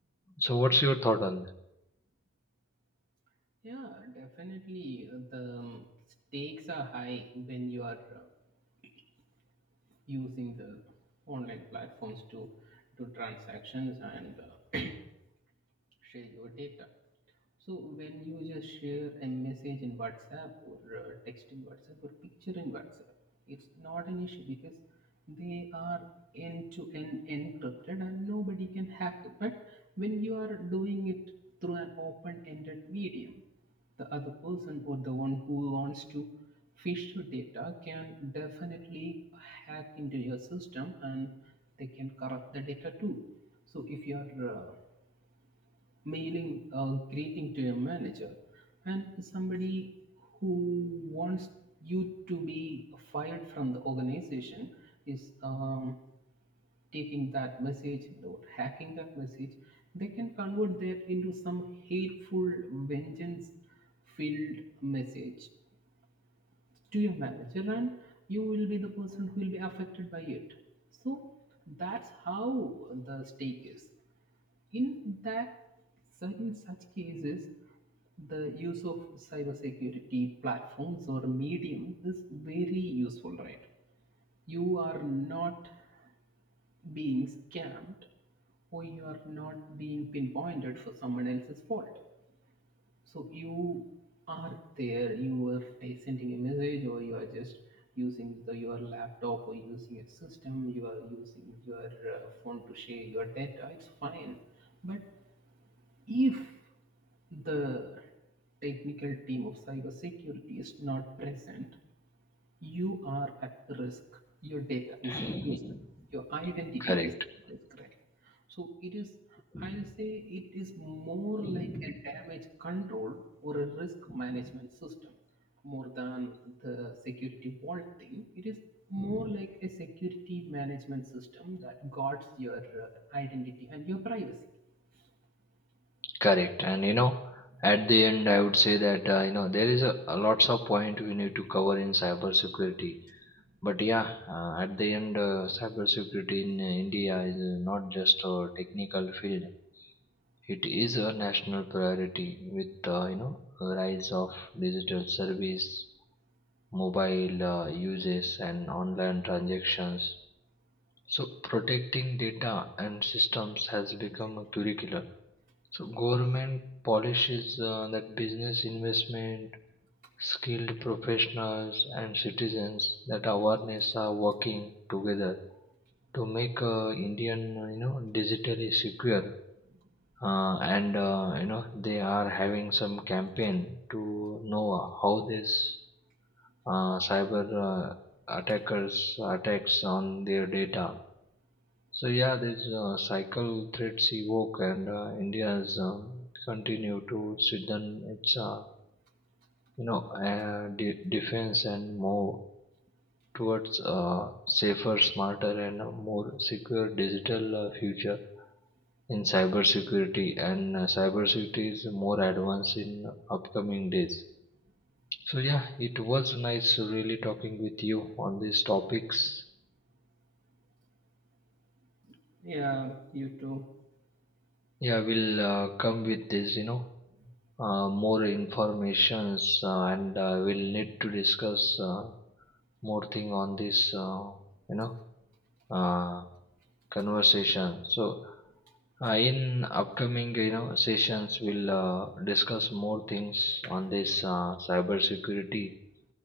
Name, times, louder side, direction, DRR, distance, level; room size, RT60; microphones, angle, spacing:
voice 1, 0.4-1.5 115.0-115.8 116.8-117.1 119.5-119.9 121.4-121.9 124.1-124.4 129.0-129.3 136.2-142.9 143.6-149.5 149.8-149.9 150.5-155.8 156.7-160.1 161.1-165.1 165.7-169.5 170.2-175.4 176.1-179.3 180.2-185.8 186.7-188.0 188.3-191.0 191.9-198.6 199.8-202.4 203.3-208.2 209.1-214.2 215.2-219.4 224.8-226.8 227.6-232.1 232.8-234.4 234.7-234.9 235.7-236.2 236.9-238.3 239.0-245.7, left 1 dB, 15° left, 6 dB, 1.1 m, -30 dB
voice 2, 3.6-5.8 6.3-8.2 10.1-10.8 11.3-12.5 13.0-14.9 16.0-16.7 17.7-22.1 22.5-22.9 23.5-24.7 25.3-26.0 26.3-29.6 30.0-31.2 31.6-33.3 34.0-36.3 36.8-41.3 41.8-43.2 43.7-44.7 46.1-48.3 48.8-49.9 50.4-51.5 51.8-54.7 55.1-56.0 56.9-59.5 59.9-63.4 64.2-65.3 66.9-68.0 68.3-70.4 71.0-71.3 71.7-73.8 74.7-75.5 76.2-77.4 78.2-79.0 79.3-83.6 84.5-85.5 86.8-87.9 88.7-92.0 93.1-93.8 94.3-97.5 98.0-104.4 104.8-105.0 106.1-106.5 107.3-108.0 108.6-111.7 112.6-114.0 114.4-115.6 116.1-117.1 117.5-117.9 118.6-119.1 119.6-125.1 125.6-128.6 128.9-134.3 222.4-223.6, right 1 dB, 45° right, -4 dB, 2.0 m, -37 dB
19.0 x 15.0 x 4.2 m, 0.86 s
head